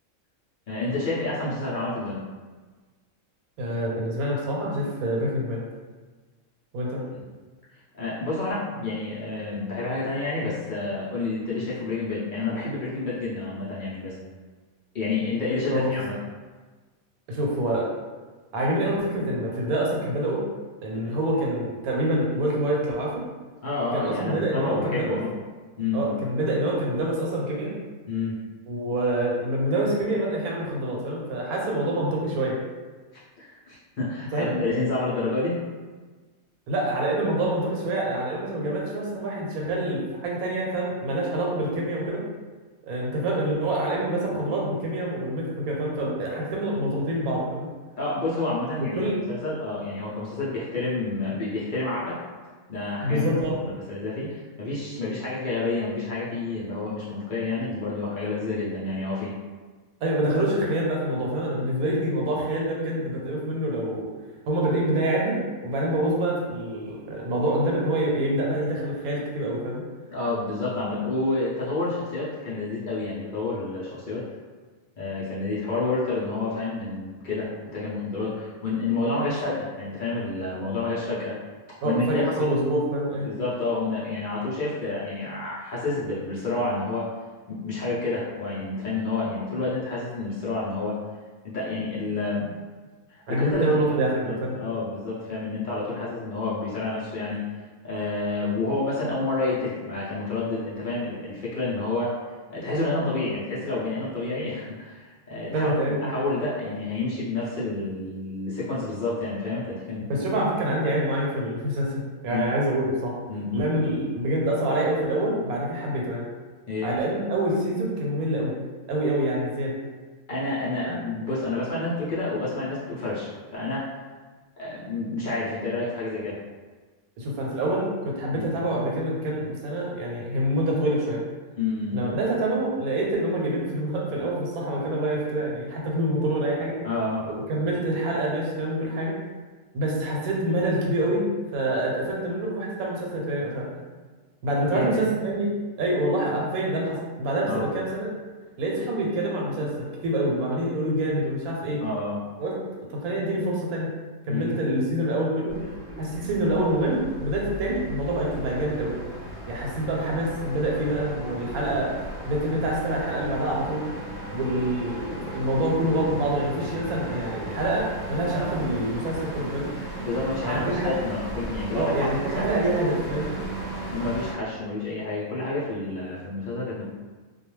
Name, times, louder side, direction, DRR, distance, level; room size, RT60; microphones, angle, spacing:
voice 1, 0.7-2.2 7.9-14.1 14.9-16.1 20.9-21.1 23.6-25.3 25.8-26.1 28.1-28.4 33.4-35.5 48.0-49.0 49.3-52.2 52.7-53.3 53.6-59.3 70.1-74.2 75.0-81.4 81.8-82.5 83.2-87.1 87.5-91.0 91.5-92.5 93.1-93.6 94.2-97.4 97.8-102.1 102.5-105.7 106.0-110.0 112.3-112.4 113.3-113.6 116.7-116.9 120.3-124.0 124.6-126.3 128.3-128.5 131.6-132.0 136.8-137.3 144.7-145.1 147.5-147.6 151.8-152.2 154.3-154.5 170.0-172.1 172.3-172.5 173.9-176.8, left 3 dB, 65° left, -8 dB, 0.5 m, -29 dB
voice 2, 3.6-5.6 6.7-7.0 15.7-15.9 17.3-17.9 18.5-20.4 20.8-23.3 23.9-25.2 25.9-27.7 28.7-32.6 34.3-34.5 36.7-42.2 42.8-47.7 48.9-49.1 53.0-53.6 60.0-64.1 64.5-69.8 81.8-83.3 93.3-94.5 105.5-106.0 110.1-111.9 112.2-113.1 113.5-116.2 116.8-118.5 118.9-119.8 120.9-121.0 127.2-131.2 131.9-136.8 137.3-139.1 139.7-141.2 141.5-143.7 144.4-145.5 145.8-148.1 148.6-151.8 152.4-152.5 152.9-153.9 154.2-155.6 156.0-158.9 159.5-161.9 162.2-163.9 164.3-169.7 170.4-170.9 171.7-173.4, right 1 dB, 80° right, -3 dB, 1.1 m, -26 dB
sound 1, 155.5-174.3, right 1 dB, 55° right, 0.9 m, -36 dB
2.3 x 2.2 x 3.0 m, 1.3 s
omnidirectional pair, 1.5 m